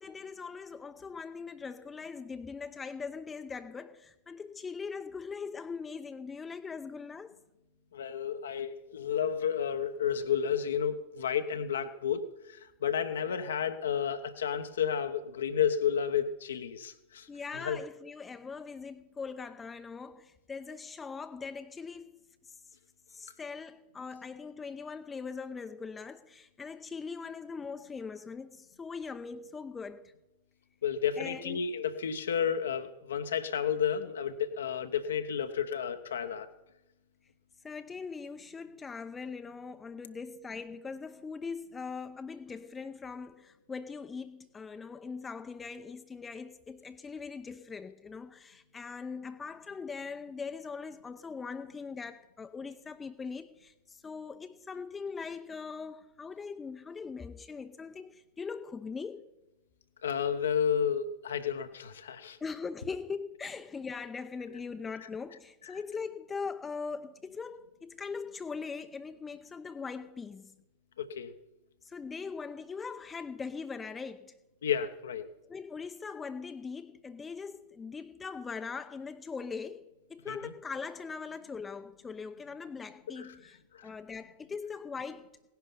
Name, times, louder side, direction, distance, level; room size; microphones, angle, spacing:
voice 1, 0.0-7.3 17.3-22.2 22.5-22.6 23.1-30.1 31.2-31.6 37.6-59.2 62.4-70.6 71.8-74.3 75.4-85.3, left 5 dB, 15° left, 0.8 m, -41 dB
voice 2, 7.9-17.3 17.5-17.8 30.8-36.5 60.0-62.4 71.0-71.3 74.6-75.3 80.3-80.5 83.2-83.3 83.7-83.9, left 8 dB, 65° left, 1.0 m, -31 dB
17.5 x 10.5 x 5.5 m
figure-of-eight pair, 90°, 0 cm